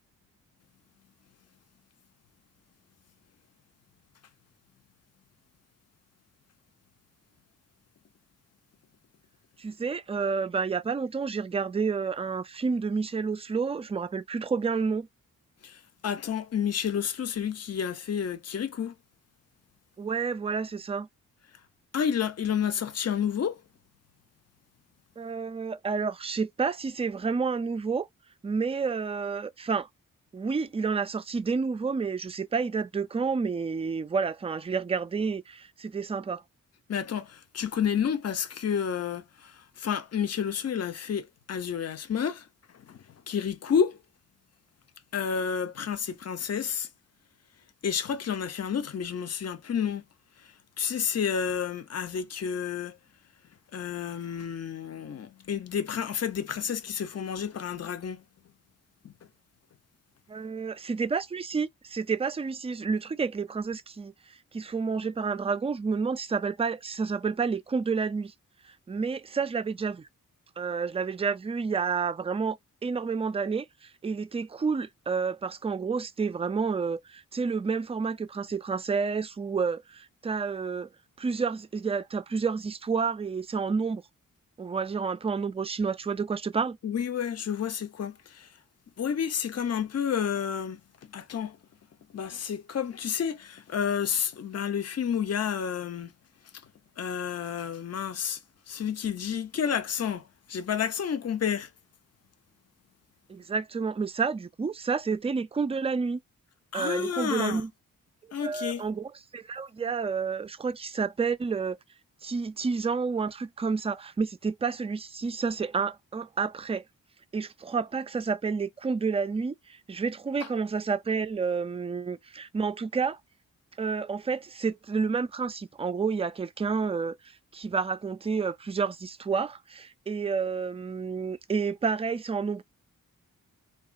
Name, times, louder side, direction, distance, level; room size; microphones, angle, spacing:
voice 1, 9.6-15.1 20.0-21.1 25.2-28.1 28.4-29.9 30.3-36.4 60.3-68.3 68.7-70.1 70.6-72.6 72.8-80.9 81.2-84.0 84.6-86.8 103.3-106.2 106.7-107.7 108.4-111.8 112.2-116.8 117.3-123.2 123.8-132.6, right 5 dB, 20° right, 0.3 m, -30 dB
voice 2, 15.6-18.9 21.9-23.6 36.9-42.5 42.7-44.0 45.1-46.9 47.8-50.0 50.4-53.0 53.7-58.2 59.0-59.1 86.8-88.6 89.0-91.6 92.1-96.1 97.0-98.4 98.7-101.7 106.7-107.6 108.3-108.9 120.4-120.5, left 7 dB, 45° left, 0.6 m, -30 dB
2.6 x 2.3 x 2.5 m
cardioid pair, 55°, 34 cm